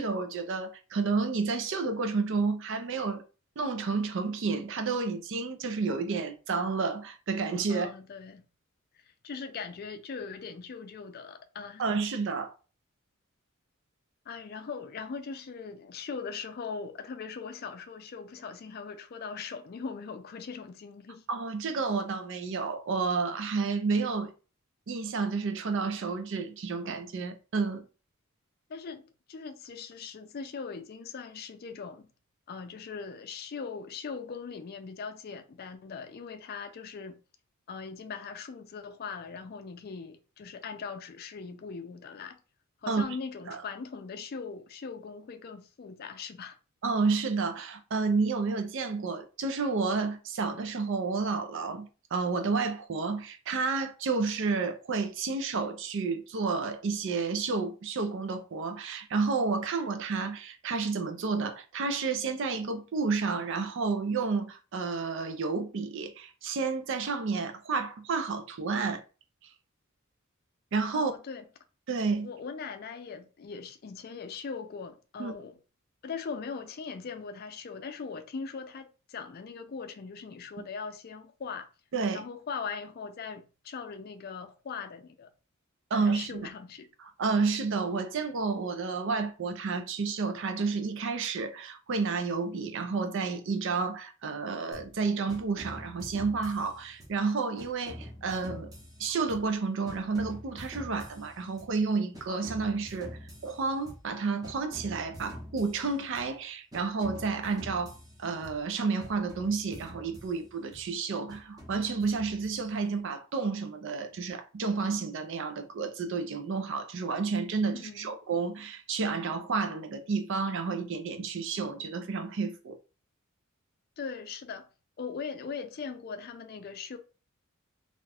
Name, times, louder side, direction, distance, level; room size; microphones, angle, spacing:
voice 1, 0.0-3.2 3.6-7.9 11.8-12.5 21.3-24.3 24.9-27.9 42.9-43.2 43.5-43.6 46.8-69.0 70.7-71.1 71.9-72.3 75.2-75.3 81.9-82.2 85.9-86.5 87.0-98.7 99.0-122.8, right 4 dB, 60° right, 0.5 m, -30 dB
voice 2, 7.7-8.4 9.2-11.8 14.3-21.2 28.7-32.1 32.5-37.2 37.7-42.4 42.8-46.6 70.9-71.4 72.2-75.6 76.0-81.7 82.1-85.3 85.9-86.9 117.7-118.1 124.0-124.7 125.0-127.0, left 5 dB, 45° left, 0.4 m, -40 dB
sound 1, 94.7-95.0 95.3-97.2 97.6-99.6 99.9-101.8 102.1-104.1 104.4-106.4 106.7-108.7 109.0-110.9 111.3-112.9, equal, 20° right, 0.8 m, -47 dB
2.5 x 2.3 x 3.3 m
head